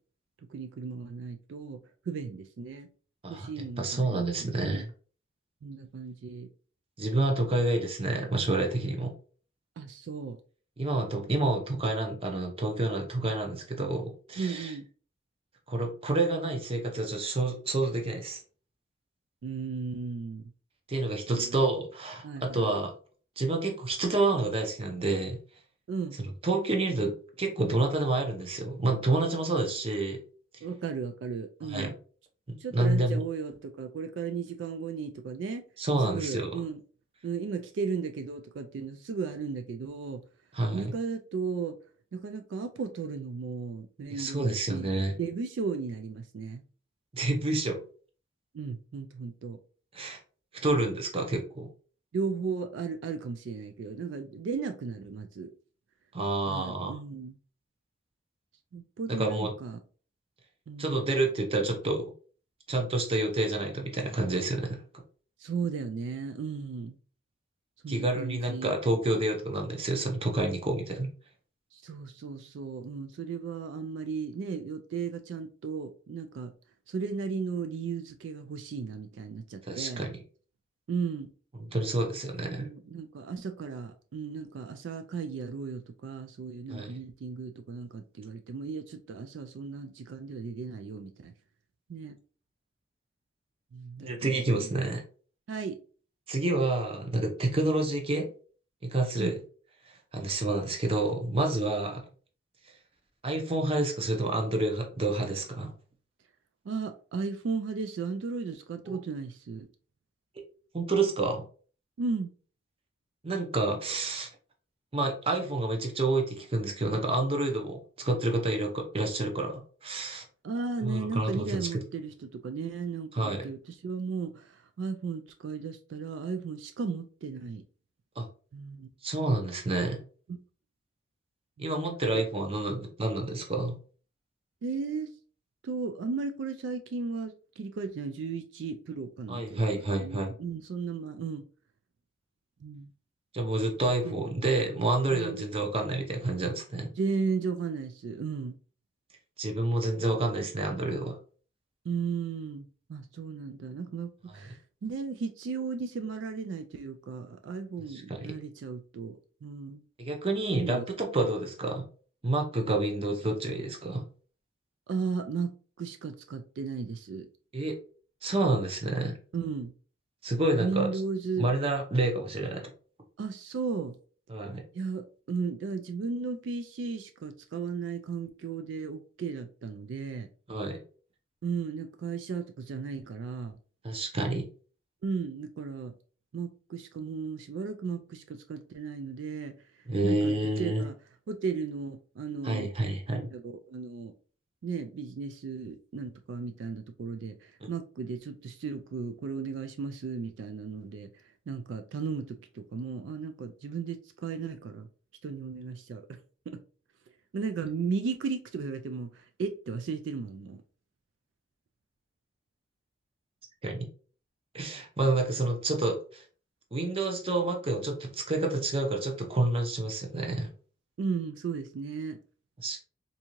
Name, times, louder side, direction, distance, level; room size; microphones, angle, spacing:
voice 1, 0.5-1.8 2.1-2.9 3.3-4.8 5.6-6.5 9.8-10.4 14.4-14.9 19.4-20.5 21.3-21.6 22.2-22.7 25.9-26.2 30.6-31.9 32.6-35.6 36.0-36.8 37.2-40.2 40.7-41.8 42.1-44.9 45.2-46.6 48.5-49.6 52.1-55.5 56.5-57.4 58.7-59.8 60.7-61.1 65.4-67.0 67.8-68.7 71.7-76.5 76.9-80.0 80.9-81.3 82.5-91.3 91.9-92.2 93.7-94.7 95.5-95.8 99.2-99.4 106.7-109.7 112.0-112.3 120.4-127.6 128.5-128.9 131.6-131.7 132.1-132.2 134.6-135.1 135.6-141.4 142.6-142.9 144.0-144.1 145.1-145.5 147.0-148.6 151.8-159.8 160.5-160.9 164.9-165.5 165.8-167.3 169.3-169.7 170.6-171.5 173.2-174.0 174.7-180.3 181.4-183.6 185.0-185.9 186.3-189.5 190.0-190.9 191.3-192.7 193.1-194.1 194.6-201.1 201.5-204.9 205.2-206.2 206.5-206.6 207.3-210.6 221.0-222.2, right 5 dB, 75° right, 0.3 m, -35 dB
voice 2, 3.2-4.9 7.0-9.1 10.8-14.7 15.7-18.4 20.9-22.9 23.4-25.4 26.4-27.1 27.4-30.2 31.7-31.9 32.7-33.2 35.8-36.5 40.5-40.9 44.1-45.1 47.1-47.8 49.9-50.2 50.5-51.7 56.1-57.0 59.1-59.5 60.8-62.1 62.7-64.8 67.9-71.1 79.7-80.1 81.7-82.7 86.7-86.9 94.0-95.0 96.3-98.3 98.8-99.4 100.1-102.0 103.2-105.7 108.9-109.0 110.4-110.5 110.7-111.4 113.2-114.3 114.9-120.2 120.8-121.6 123.1-123.4 128.2-128.3 129.0-130.0 131.6-133.8 139.3-140.3 143.3-146.9 149.4-151.2 157.9-158.3 160.0-161.8 162.2-164.1 167.5-167.8 168.2-169.2 170.2-170.9 171.4-172.7 174.3-174.6 180.5-180.8 183.8-184.4 189.9-190.8 192.4-193.3 213.6-213.9 214.5-216.2 216.7-220.5 222.6-222.8, right 2 dB, 30° right, 0.6 m, -29 dB
3.5 x 2.7 x 2.9 m
head